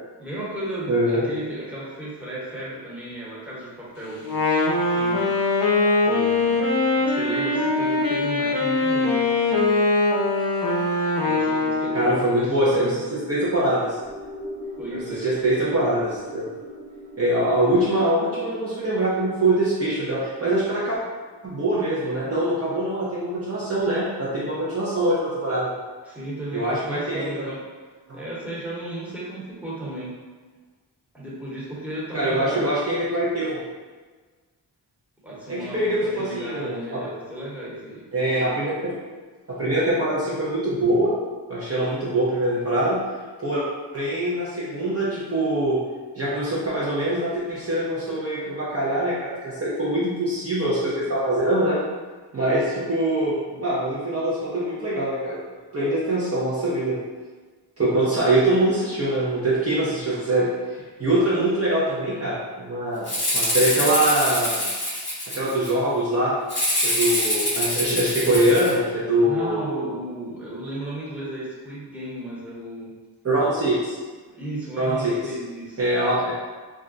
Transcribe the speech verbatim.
Mesma coisa, Aham. aquele, aquela que foi fe febre também, é La Casa de Papel. Que você lembra, assim, teve teve um hype muito grande essa série. Não sei se você Cara, foi muito boa a série. Eu assisti as três temporadas. Eu Pois assisti as é. três temporadas. Eu- é, a, a última, a última eu não consigo lembrar como foi o desfecho dela. Mas acho que ela acabou mesmo, né? Não, não acabou não. Ela tem uma continuação, né? Ela teve uma continuação a última temporada. Sim, Eu acho que vai ter dois mil e dezesseis, ainda. então. É, essa aí já não, não sei como ficou também. Depois disso, porque eu Cara, eu acho, eu também. acho que ainda vai ter. um- Pode ser É que uma, uma perdeu, tipo assim. continuidade, Um, né? a, Vai ser legal isso aí. é, a primeira, te- a primeira temporada assim, foi muito boa. Eu achei ela muito boa a primeira temporada. Porém, na segunda, tipo, já começou a ficar mais ou menos. Na terceira começou meio que bacalhar, né, cara? Porque a série foi muito impossível as coisas que eles estavam fazendo, né? Mas, tipo, ah, mas no final das contas é muito legal, né, cara? Prende atenção, nossa vida. Todo- Quando saiu, todo mundo assistiu, né? Não teve quem não assistiu essa série. E outra muito legal também, cara, uma, uma série que ela. Aquela dos jogos lá, que é do. Acho, acho que é coreana, que é Ah, do. o, o, eu lembro o nome em inglês, é Squid Game, mas é o. Round Six. Isso, Round Round Six. seis isso. É,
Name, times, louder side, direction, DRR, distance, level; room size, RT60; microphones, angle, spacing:
voice 1, 0.2-4.4 4.7-5.3 6.0-9.8 11.1-13.0 14.8-15.3 26.0-27.6 28.1-30.2 31.1-32.8 35.2-38.5 69.2-72.9 74.4-75.8, right 1 dB, 5° right, -8 dB, 1.0 m, -35 dB
voice 2, 0.9-1.2 11.9-14.0 14.9-16.4 17.2-21.0 21.4-25.7 26.5-27.4 28.1-28.2 32.1-33.6 35.5-37.0 38.1-38.9 39.5-41.1 41.5-43.0 43.4-43.6 43.9-45.8 46.2-51.8 52.3-55.4 55.7-57.0 57.8-63.1 63.3-64.7 65.3-66.3 66.8-69.9 73.2-74.0 74.8-75.1 75.8-76.3, right 1 dB, 35° right, -8 dB, 0.7 m, -23 dB
Wind instrument woodwind instrument, 4.2-12.2, left 3 dB, 55° left, 0.6 m, -22 dB
sound 1, 14.0-22.4 22.8-22.9, equal, 75° right, 1.1 m, -41 dB
Rattle (instrument), 63.0-65.7 66.5-68.7, left 1 dB, 30° left, 1.1 m, -25 dB
2.4 x 2.1 x 3.7 m, 1.4 s
wide cardioid pair, 70°, 41 cm